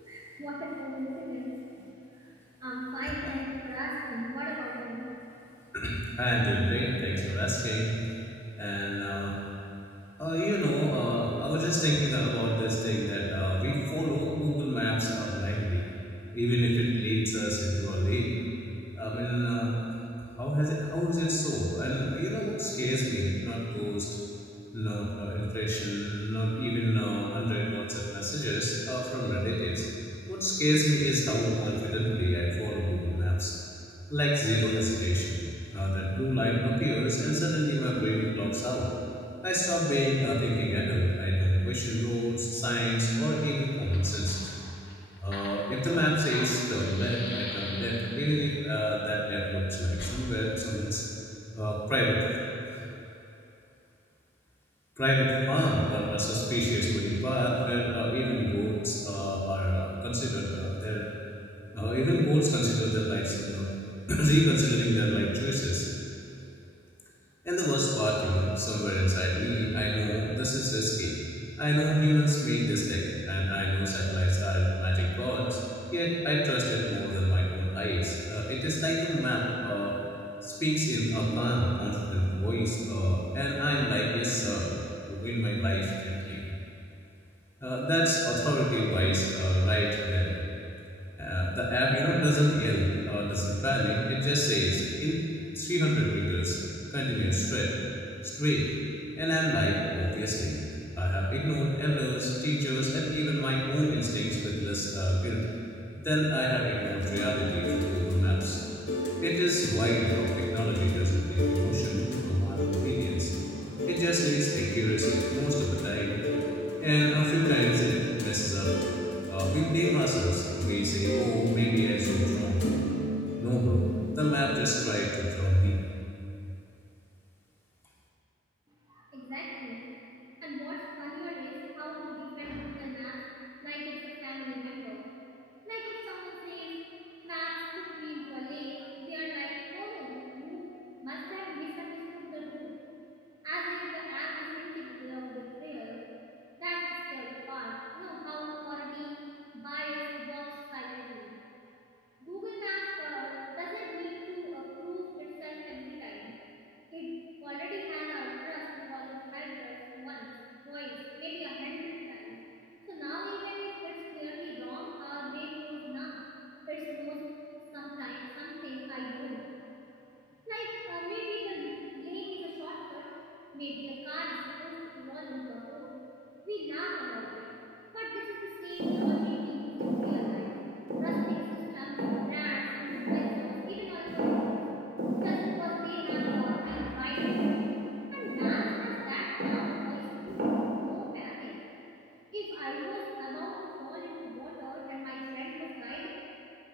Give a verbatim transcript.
What about the siblings? I'm fine, thanks for asking. What about you? I'm doing great. Thanks for asking. And uh, uh, you know, uh, I was just thinking about this thing that uh, we follow Google Maps uh, blindly, even if it leads us into a lane. I mean, uh, how has it? How is it so? And you know what scares me? Not ghost, not uh, inflation, not even uh, unread WhatsApp messages uh, from relatives. What scares me is how confidently I follow Google Maps, like zero hesitation. Uh, that blue line appears, and suddenly my brain clocks out. I stop being a thinking adult. I don't question roads, signs, or even common sense. Uh, if the map says turn left, I turn left, even if uh, that left looks like somewhere someone's uh, private private farm or a suspicious woody path where uh, even goats uh, are uh, considered uh, their uh, even goats consider their lives, you know, reconsidering their life choices. And the worst part, you know, somewhere inside me, I know this is risky. I know humans made this thing, and I know satellites are magic gods, yet I trust it more than my own eyes. Uh, it is like a map uh, speaks in a calm, confident voice, uh, and I'm like, yes, sir, to win my life gently. Uh, that's authority wise, uh, right there. Uh, the app, you know, doesn't yell or doesn't panic. It just says in three hundred meters, continue straight, straight. And I'm like, obviously, I have ignored elders, teachers, and even my own instincts with less uh, guilt than I have ignored reality with Google Maps. It is wild how technology doesn't need emotion or convenience. It just needs accuracy most of the time, and a few times it messes up. Uh, we blame ourselves. We say, oh, maybe I zoomed wrong. No, bro. The map just tried to drown me. Exactly. And what's funnier is how we defend Google Maps like it's a family member. Like if someone says, Maps took me into a lake, they are like, no, no, you must have misunderstood the route. As if the app is incapable of betrayal. That's the scary part. You know how authority bias works silently. Google Maps uh, doesn't need to uh, prove itself every time. It already had our trust because it helped us once, twice, maybe a hundred times. So now, even if it's clearly wrong, our brain goes numb. It knows sometime something I don't. Like uh, maybe the lane is a shortcut, maybe the car is supposed to follow the road. We laugh about it. But this is the same logic we use in real life. Trusting systems, brands, influencers, even algorithms, just because they have uh, been tried before. And maps has that calm voice too. No panic. If I was about to fall into water and my friend was like,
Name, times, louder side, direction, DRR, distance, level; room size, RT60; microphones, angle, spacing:
voice 1, 0.0-5.1 10.4-10.7 11.1-11.7 13.7-13.8 128.7-129.9 130.4-133.3 133.6-135.1 135.6-136.8 137.2-140.7 141.0-142.8 143.4-146.1 146.6-149.2 149.5-151.4 152.2-156.4 156.9-157.2 157.4-160.4 160.6-162.4 162.9-166.3 166.7-167.3 167.7-169.5 170.5-173.3 173.5-176.0 176.4-177.5 177.9-180.6 181.0-184.7 185.2-187.7 188.1-191.6 192.3-196.1, equal, 20° right, -4 dB, 1.8 m, -39 dB
voice 2, 5.7-8.0 8.6-9.4 10.2-15.8 16.3-18.3 18.9-19.8 20.4-24.2 24.7-29.8 30.3-33.5 34.1-35.4 35.7-38.9 39.4-44.5 45.2-51.0 51.5-52.2 52.7-52.8 55.0-61.1 61.7-63.8 64.1-65.9 67.4-71.2 71.6-75.6 75.9-80.0 80.4-84.7 85.1-86.4 87.6-90.3 91.2-95.2 95.5-96.6 96.9-97.8 98.2-98.7 99.2-100.6 101.0-105.5 106.0-108.6 109.2-113.3 113.9-116.2 116.8-118.8 119.3-122.6 123.4-125.8, equal, 15° left, -4 dB, 2.5 m, -28 dB
Fire, 43.8-48.3 49.9-50.2, left 2 dB, 60° left, 2.5 m, -40 dB
sound 1, 106.8-124.5, left 1 dB, 80° left, 2.5 m, -33 dB
Thump thud, 178.8-183.8 184.1-184.7 185.0-191.1, right 1 dB, 60° right, 3.3 m, -32 dB
17.5 x 10.5 x 6.0 m, 2.8 s
head